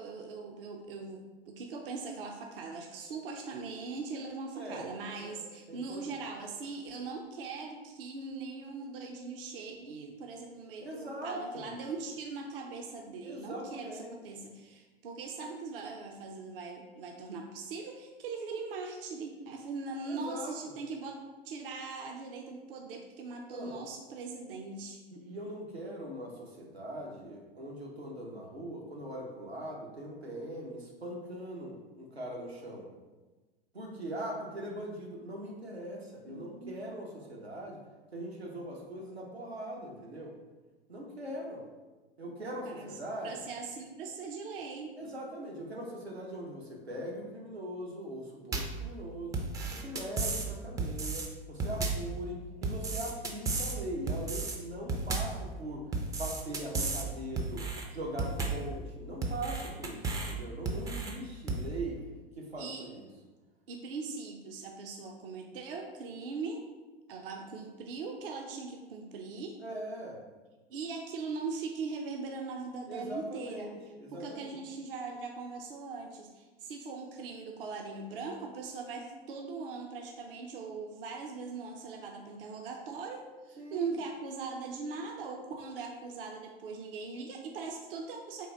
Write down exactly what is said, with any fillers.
eu, eu, eu, o que, que eu penso daquela facada? Acho que supostamente ele levou uma facada, é, mas no geral, assim, eu não quero que nenhum doidinho chegue, por exemplo, no meio do palco, lá dê um tiro na cabeça dele. Exato. Não quero que isso aconteça. Porque sabe o que vai, vai, fazer, vai, vai tornar possível? Que ele vire mártir. Aí fala, nossa, a gente tem que botar, tirar a direita do poder porque matou o nosso presidente. E, e eu não quero uma sociedade onde eu estou andando na rua, quando eu olho para o lado, tem um P M espancando um cara no chão. Por quê? Ah, porque ele é bandido. Não me interessa. Eu não quero uma sociedade que a gente resolva as coisas na porrada, entendeu? Não quero. Eu quero uma sociedade... Para ser assim, precisa de lei. Exatamente. Eu quero uma sociedade onde você pega o criminoso, ou o suposto criminoso, você leva para a cadeia, você apure e você aplica a lei. A lei não passa por bater, arrancar dedo, jogar ponte. Não passa por isso, entendeu? Não existe lei que faça e, isso. E princípio, se a pessoa cometeu o crime, ela cumpriu o que ela tinha que cumprir. É. E aquilo não fique reverberando na vida dela exatamente, inteira. Porque exatamente. O que a gente já, já conversou antes, se for um crime do colarinho branco, a pessoa vai todo ano praticamente, ou várias vezes no ano, ser levada para interrogatório, sim. Nunca é acusada de nada, ou quando é acusada depois ninguém liga, e parece que todo tempo sai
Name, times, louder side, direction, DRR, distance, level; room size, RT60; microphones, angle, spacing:
voice 1, 0.0-25.0 36.3-36.8 42.3-42.9 43.2-45.0 60.9-61.1 62.6-62.9 63.7-66.6 67.1-69.6 70.7-73.7 74.1-88.5, right 4 dB, 60° right, 2 dB, 0.6 m, -41 dB
voice 2, 4.5-4.8 5.2-6.1 10.8-11.7 13.2-14.1 20.1-20.5 23.5-23.7 25.1-32.9 33.7-37.8 38.1-40.3 40.9-41.6 42.2-43.3 45.0-49.4 49.7-55.8 56.1-57.6 57.9-62.0 62.4-63.1 69.6-70.2 72.9-74.6 83.6-84.0, right 1 dB, 90° right, -2 dB, 1.0 m, -41 dB
sound 1, 48.5-48.8 49.3-50.5 50.8-51.3 51.6-52.1 52.6-53.8 54.1-54.6 54.9-55.4 55.9-57.1 57.4-57.8 58.2-58.7 59.2-60.3 60.7-61.1 61.5-61.7, right 3 dB, 10° right, 0.3 m, -33 dB
3.8 x 3.5 x 3.8 m, 1.2 s
figure-of-eight pair, 90°, 31 cm